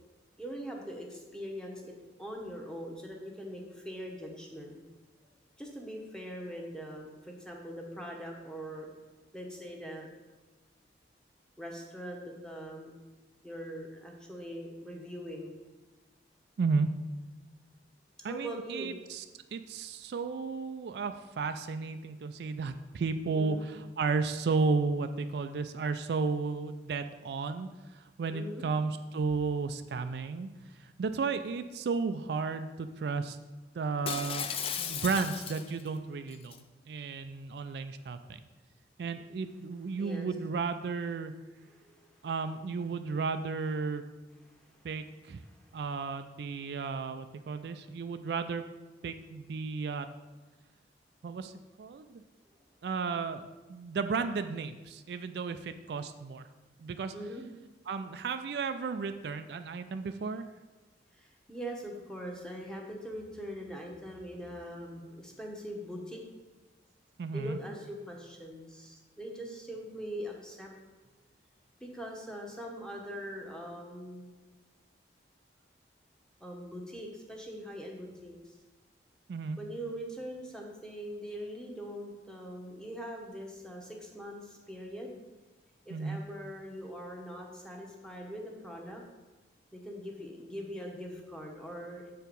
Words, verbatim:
You really have to experience it on your own so that you can make fair judgment. Just to be fair with, the, for example, the product, or let's say the restaurant that um, you're actually reviewing. Mm-hmm. I How mean, about you? it's it's so uh, fascinating to see that people Mm-hmm. are so, what they call this, are so dead on when it Mm-hmm. comes to scamming. That's why it's so hard to trust uh, brands that you don't really know in online shopping, and it you Yes. would rather um you would rather pick uh the uh what they call this you would rather pick the uh what was it called, uh the branded names, even though if it cost more, because Mm-hmm. um have you ever returned an item before? Yes, of course. I happened to return an item in an expensive boutique. They don't Mm-hmm. ask you questions. They just simply accept because uh, some other um, um, boutiques, especially high-end boutiques, when Mm-hmm. you return something, they really don't. Um, you have this uh, six months period. If Mm-hmm. ever you are not satisfied with the product, they can give you give you a gift card, or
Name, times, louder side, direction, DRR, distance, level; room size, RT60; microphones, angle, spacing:
voice 1, 0.4-4.8 5.6-8.9 9.3-10.1 11.6-12.9 13.4-15.6 18.2-19.0 23.3-23.7 28.3-28.6 40.0-40.3 41.7-42.3 44.4-44.9 45.5-45.8 47.6-47.7 57.1-57.4 61.1-66.4 67.3-70.7 71.8-74.4 76.4-78.6 79.6-85.2 85.9-89.0 89.7-92.1, equal, 5° left, 0 dB, 1.0 m, -42 dB
voice 2, 16.6-16.9 18.2-19.2 19.5-30.5 30.8-33.4 33.7-34.5 34.8-36.6 36.9-38.4 39.0-41.3 42.2-44.0 44.8-45.4 45.7-48.6 49.0-50.1 51.2-51.5 51.8-52.2 52.8-53.4 53.7-56.4 56.8-57.1 57.9-60.5 67.2-67.6 79.3-79.6 85.9-86.2, right 4 dB, 65° right, 9 dB, 0.3 m, -33 dB
Shatter, 34.1-35.9 36.3-36.6, left 7 dB, 30° left, 0.4 m, -36 dB
7.1 x 4.6 x 5.2 m, 1.2 s
head